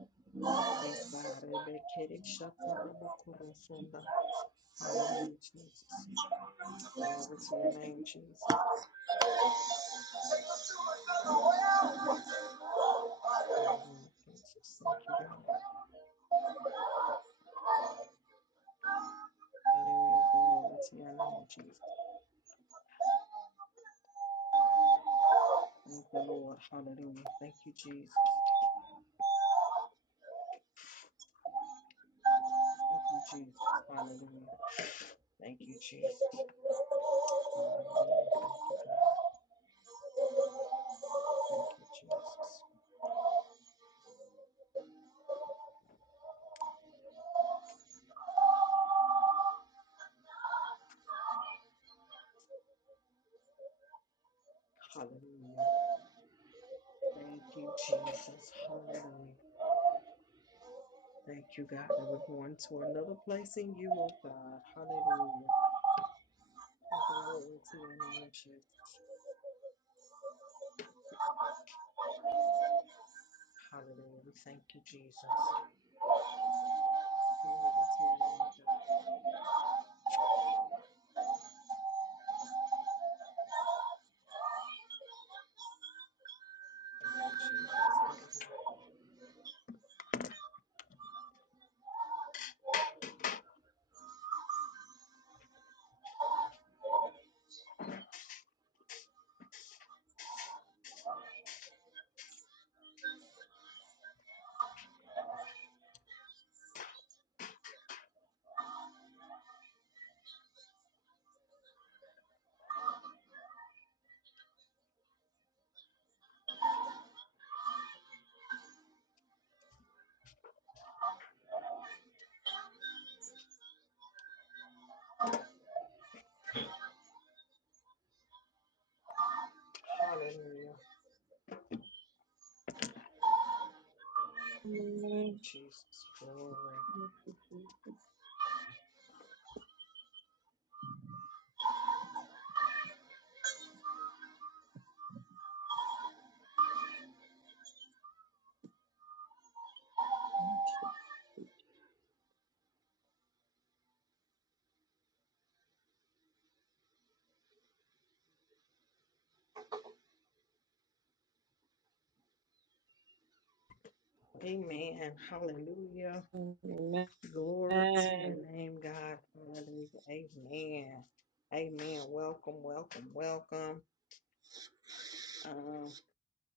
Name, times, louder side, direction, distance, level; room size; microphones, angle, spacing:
voice 1, 0.0-3.2 3.7-4.5 4.8-5.3 5.9-8.1 8.4-13.9 14.8-18.1 18.8-19.3 19.6-21.4 21.8-22.2 22.7-23.5 24.2-25.7 26.1-26.4 27.2-27.4 28.2-29.9 30.2-30.6 31.4-31.8 32.2-34.1 34.5-34.9 36.0-39.4 39.9-42.7 43.0-43.5 44.1-44.5 44.7-44.9 45.3-45.7 46.2-47.8 48.2-49.6 50.0-50.8 51.1-51.6 52.1-52.2 52.5-52.6 53.6-53.7 55.5-56.1 56.7-59.1 59.5-60.1 60.6-60.9 61.9-62.3 62.7-63.1 63.9-64.2 64.8-66.2 66.6-67.4 67.8-68.3 69.1-69.7 70.2-70.7 71.0-73.1 75.2-75.7 76.0-80.9 81.2-84.0 84.3-88.9 89.2-89.6 91.0-91.3 91.9-92.3 92.6-92.9 94.0-94.9 96.0-96.5 96.8-97.2 97.5-97.6 100.2-100.6 101.0-101.4 103.0-103.2 103.6-104.8 105.1-105.7 106.1-106.3 108.5-108.9 109.2-109.4 110.0-110.4 112.7-113.7 116.5-118.7 120.8-121.2 121.5-122.0 122.5-123.2 123.6-123.7 124.2-125.3 125.7-126.1 126.5-126.9 129.1-129.5 129.8-130.3 133.2-134.6 136.0-136.1 136.5-137.1 138.2-138.8 139.5-139.6 140.7-144.5 145.0-146.2 146.5-147.1 149.0-149.3 149.6-151.2 159.6-159.9 171.9-172.0 174.5-175.5 175.9-176.0, right 4 dB, 20° right, 0.5 m, -35 dB
voice 2, 0.8-4.1 4.8-6.1 7.0-8.4 13.6-15.4 19.7-21.7 22.9-23.0 24.4-24.5 25.9-28.2 30.8-31.1 32.9-33.5 33.9-36.1 37.6-37.8 38.9-39.0 41.5-41.6 46.3-46.4 54.8-55.7 57.2-59.4 61.3-65.5 66.9-68.6 68.9-69.0 70.8-70.9 73.6-75.3 77.4-77.7 78.0-78.2 78.7-78.8 80.1-80.2 87.0-87.1 87.4-87.7 88.5-88.6 89.7-89.8 90.1-90.4 92.3-93.4 96.1-96.2 97.7-98.4 98.9-99.1 99.5-99.8 100.2-100.5 100.8-101.0 101.5-101.7 102.2-102.3 104.5-104.6 106.7-107.0 107.4-108.1 120.8-121.3 125.2-125.4 126.5-126.7 129.8-130.8 131.5-131.9 132.7-133.1 135.3-136.8 139.1-139.3 164.3-166.3 167.2-171.0 171.5-173.8 174.9-175.1 175.4-175.9, left 5 dB, 45° left, 0.4 m, -45 dB
voice 3, 134.6-135.4 136.9-137.9 140.8-141.2 145.1-145.2 150.4-150.6 166.3-167.1 167.7-168.5, right 6 dB, 75° right, 0.4 m, -37 dB
5.6 x 2.8 x 2.9 m
head